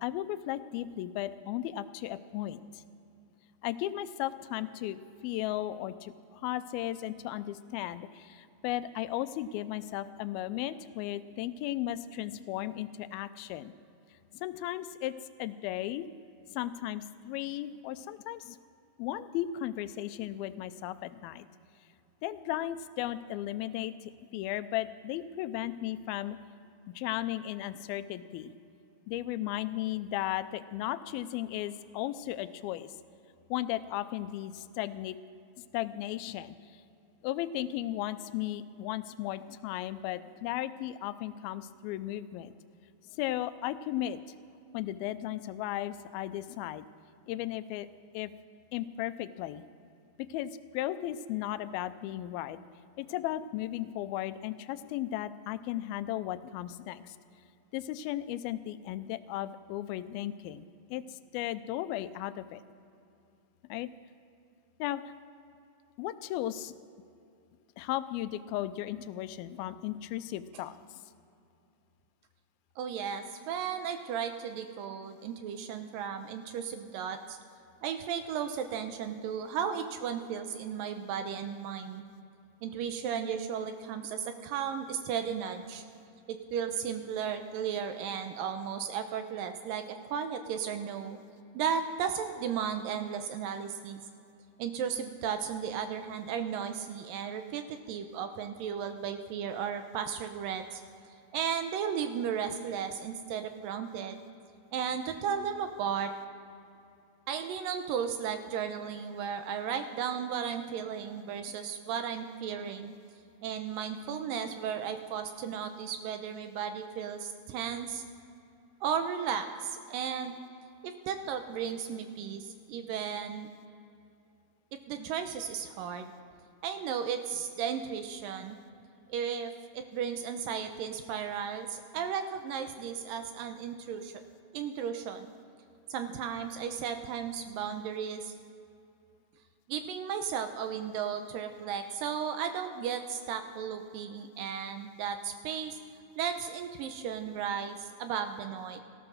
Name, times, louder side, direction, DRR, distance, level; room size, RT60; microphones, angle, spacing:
voice 1, 0.0-2.6 3.6-5.0 5.2-5.9 6.4-8.0 8.6-13.7 14.4-15.1 15.4-16.1 16.6-18.4 19.0-21.4 22.2-23.9 24.3-26.4 27.0-28.5 29.1-32.9 33.5-35.2 35.7-36.5 37.2-42.5 43.2-44.2 44.7-46.8 47.3-47.9 48.2-48.3 48.7-49.6 50.3-50.5 50.7-52.6 53.1-57.0 57.7-60.6 60.9-61.0 61.3-62.6 63.7-63.9 64.8-65.0 66.0-66.7 67.8-70.7, left 13 dB, 80° left, 12 dB, 2.4 m, -35 dB
voice 2, 72.8-77.4 77.8-82.0 82.6-85.8 86.3-91.2 91.5-94.0 94.6-100.8 101.3-104.2 104.7-106.1 107.3-112.9 113.4-118.0 118.8-120.4 120.8-123.5 124.7-126.1 126.6-128.6 129.1-134.1 134.5-135.3 135.9-138.3 139.7-145.8 146.2-148.8, right 7 dB, 80° right, 7 dB, 2.3 m, -35 dB
18.0 x 13.0 x 6.3 m, 2.7 s
omnidirectional pair, 4.4 m